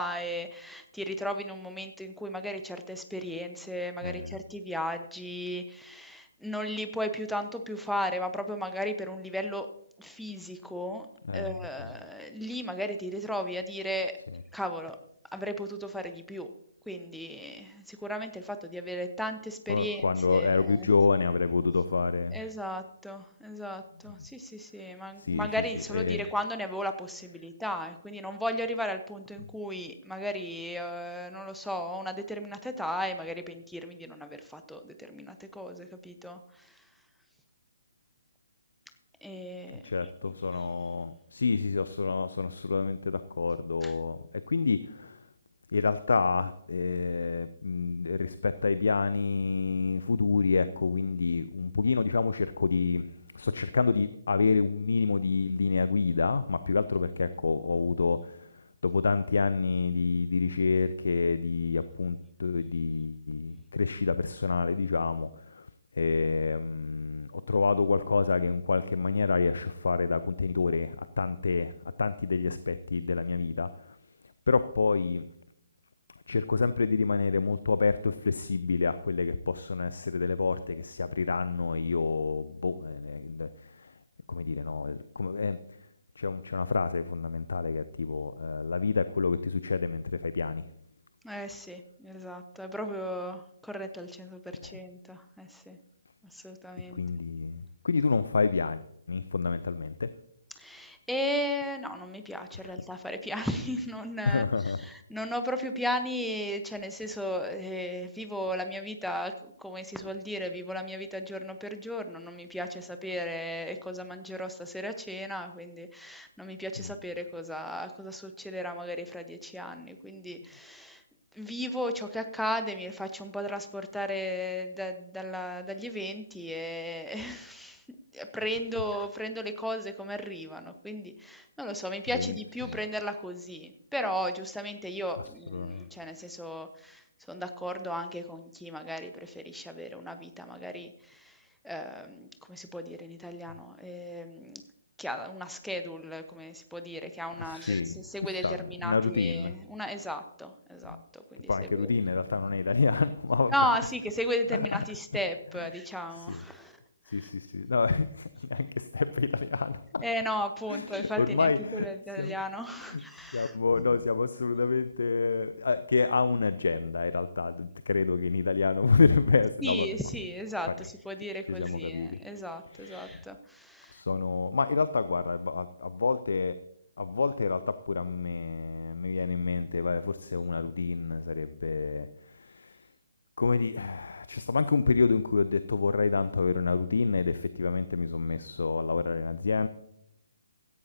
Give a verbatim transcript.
e ti ritrovi in un momento in cui magari certe esperienze, magari Mm. certi viaggi non li puoi più tanto più fare, ma proprio magari per un livello fisico, Eh, eh, lì magari ti ritrovi a sì. dire, cavolo, avrei potuto fare di più. Quindi sicuramente il fatto di avere tante O quando ero più esperienze. giovane avrei potuto fare... Esatto, esatto. Sì, sì, sì, ma Sì, sì, magari sì. solo dire eh, quando ne avevo la possibilità, e quindi non voglio arrivare al punto in cui magari, eh, non lo so, ho una determinata età e magari pentirmi di non aver fatto determinate cose, capito? E... Certo, sono... Sì, sì, sì, sono, sono assolutamente d'accordo. E quindi in realtà eh, mh, rispetto ai piani futuri, ecco, quindi un pochino diciamo cerco di... Sto cercando di avere un minimo di linea guida, ma più che altro perché ecco, ho avuto, dopo tanti anni di, di ricerche, di appunto, di crescita personale, diciamo, e, mm, ho trovato qualcosa che in qualche maniera riesce a fare da contenitore a, tante- a tanti degli aspetti della mia vita, però poi cerco sempre di rimanere molto aperto e flessibile a quelle che possono essere delle porte che si apriranno e io, boh, eh, eh, come dire, no, il- come- eh, c'è un- c'è una frase fondamentale che è tipo, eh, la vita è quello che ti succede mentre fai piani. Eh sì, esatto, è proprio corretto al cento per cento. Eh sì, E assolutamente. quindi, quindi tu non fai piani, fondamentalmente. E no, non mi piace in realtà fare piani, non, non ho proprio piani, cioè nel senso eh, vivo la mia vita, come si suol dire, vivo la mia vita giorno per giorno, non mi piace sapere cosa mangerò stasera a cena, quindi non mi piace Mm. sapere cosa, cosa succederà magari fra dieci anni, quindi vivo ciò che accade, mi faccio un po' trasportare da- dalla- dagli eventi e prendo, prendo le cose come arrivano, quindi non lo so, mi piace di più Benissimo, prenderla così, però giustamente io, mh, assolutamente. cioè nel senso, sono d'accordo anche con chi magari preferisce avere una vita magari ehm, come si può dire in italiano, Ehm, che ha una schedule, come si può dire, che ha una, de- se- Sì, ci segue sta, una determinati, routine. una, esatto, esatto, quindi Poi anche routine in segue, realtà non è italiano, ma vabbè. no, sì, che segue determinati step, diciamo. Sì, sì, sì, sì. No, neanche step italiano. Eh no, appunto, infatti Ormai neanche quello è siamo, italiano. siamo, no, siamo assolutamente... eh, che ha un'agenda in realtà, credo che in italiano potrebbe essere... No, Sì, vabbè, sì, esatto, infatti si può dire ci siamo così, capiti. esatto, esatto. Sono... Ma in realtà, guarda, a, a volte, a volte in realtà pure a me mi viene in mente, vai, forse una routine sarebbe... Come di... C'è stato anche un periodo in cui ho detto vorrei tanto avere una routine ed effettivamente mi sono messo a lavorare in azienda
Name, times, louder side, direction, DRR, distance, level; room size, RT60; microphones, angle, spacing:
voice 1, 0.0-9.7 10.0-11.1 11.3-14.2 14.5-15.0 15.3-16.5 16.9-20.9 22.3-36.8 39.2-39.8 43.8-43.9 91.2-95.8 96.2-97.0 100.6-104.4 104.8-121.0 121.3-127.8 128.1-144.6 145.0-151.9 153.5-156.8 157.2-157.3 160.0-163.5 169.6-174.0, equal, ahead, 6 dB, 1.0 m, -36 dB
voice 2, 4.0-4.4 11.2-11.9 19.7-22.4 24.2-24.3 25.2-25.5 25.9-26.2 39.7-45.3 45.7-74.0 74.5-75.3 76.3-84.0 84.3-85.6 86.2-90.7 94.6-94.8 96.9-100.1 104.3-104.8 116.8-116.9 132.1-132.4 132.6-132.8 135.5-135.9 147.4-149.5 150.8-151.0 151.5-153.5 154.5-154.7 156.1-156.4 157.1-160.0 160.7-161.9 162.2-162.3 162.8-169.9 170.6-170.7 171.5-172.2 172.7-173.2 173.9-176.6 177.0-182.9 183.4-189.7, left 4 dB, 60° left, 14 dB, 0.6 m, -28 dB
17.0 x 13.5 x 2.8 m, 0.74 s
figure-of-eight pair, 135°, 0 cm